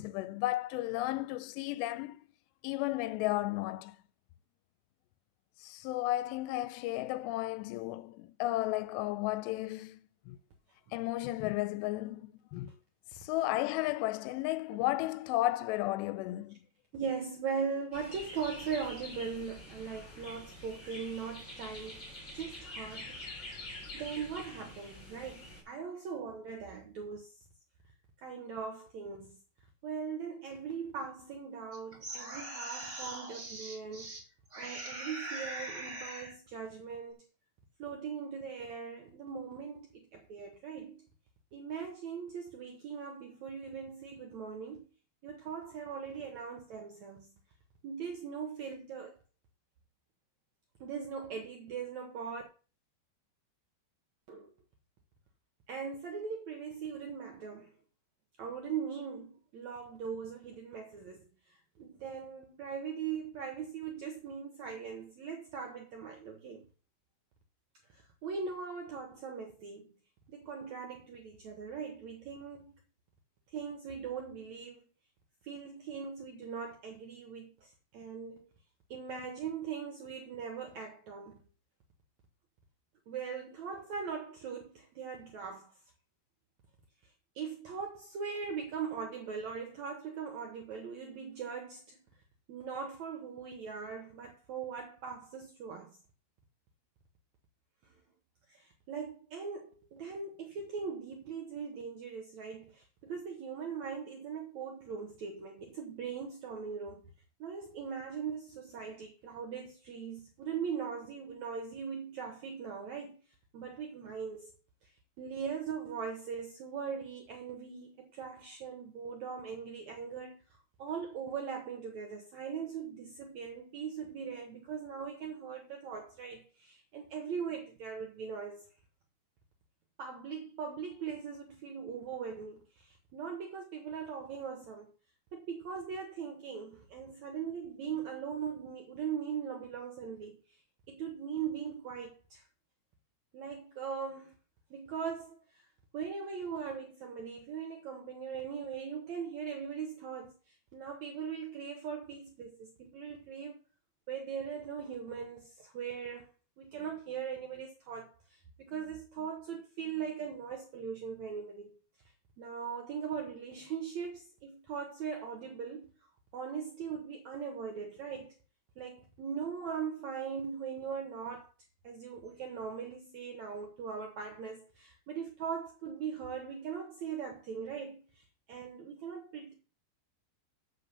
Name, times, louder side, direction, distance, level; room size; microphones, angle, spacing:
voice 1, 0.0-2.2 2.6-4.0 5.6-10.4 10.9-12.7 13.1-16.6, left 16 dB, 85° left, 2.7 m, -33 dB
voice 2, 16.9-22.1 22.3-23.2 23.5-27.3 28.2-29.4 29.8-34.1 34.6-37.2 37.8-41.0 41.5-44.9 45.2-47.3 47.8-49.2 50.8-52.4 54.3-54.5 55.7-57.7 58.4-61.2 61.5-66.6 67.9-69.9 70.3-72.7 73.5-74.8 75.4-78.4 78.9-81.4 83.1-85.7 87.3-92.0 92.5-96.0 98.5-107.1 107.4-113.2 113.5-114.5 115.2-120.4 120.8-128.7 130.0-134.9 135.3-140.4 140.9-142.5 143.3-144.3 144.7-145.6 145.9-153.6 154.1-161.7 162.4-165.9 166.3-168.4 168.8-171.5 171.8-179.5, right 6 dB, 70° right, 1.7 m, -40 dB
sound 1, 17.9-25.6, left 1 dB, 20° left, 5.0 m, -46 dB
sound 2, 31.7-34.2 34.5-36.4, right 2 dB, 25° right, 1.7 m, -42 dB
8.2 x 5.2 x 6.8 m
omnidirectional pair, 4.8 m